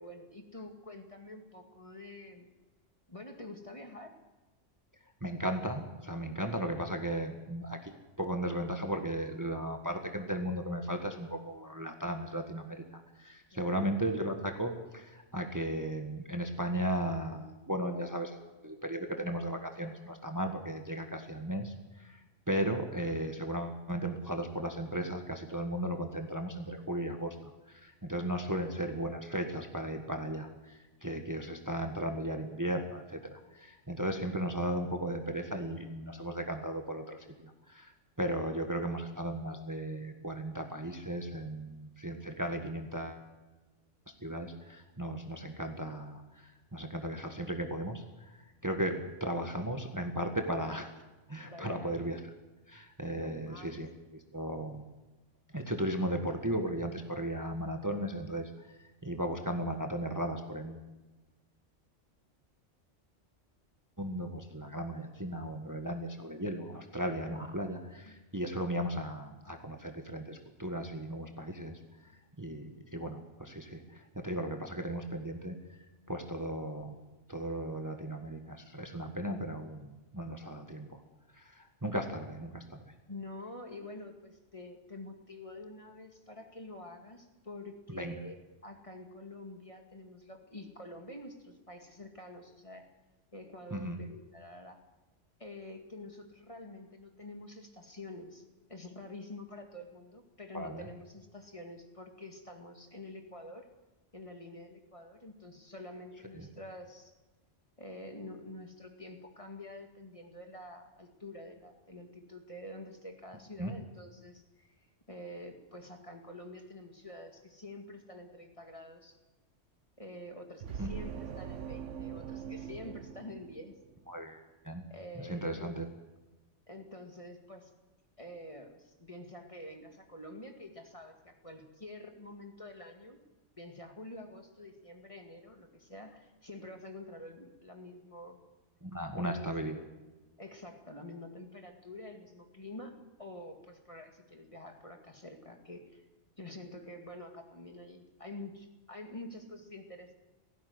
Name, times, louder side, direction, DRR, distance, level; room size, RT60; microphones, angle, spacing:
voice 1, 0.0-2.5 3.1-4.1 13.5-13.8 28.3-28.5 51.4-51.9 53.1-53.7 67.3-67.5 68.0-68.2 83.1-92.9 93.3-94.8 95.4-98.4 98.7-103.7 104.1-107.1 107.8-114.7 115.1-119.2 120.0-123.7 124.9-125.8 126.7-127.7 128.2-133.2 133.6-138.4 139.1-139.8 140.4-146.1 146.4-150.1, left 1 dB, 25° left, 4 dB, 2.2 m, -47 dB
voice 2, 5.2-43.2 44.1-50.9 51.3-52.2 52.7-54.8 55.5-60.9 64.0-75.8 76.1-76.9 77.3-81.0 81.3-82.9 87.9-88.1 93.7-94.0 100.5-100.9 106.3-106.5 113.6-113.7 120.8-120.9 124.1-124.8 125.2-125.9 138.8-139.8, right 1 dB, 15° right, 5 dB, 1.6 m, -36 dB
sound 1, 120.6-124.1, right 8 dB, 75° right, 1.2 m, -42 dB
18.5 x 15.5 x 9.6 m, 1.1 s
omnidirectional pair, 1.3 m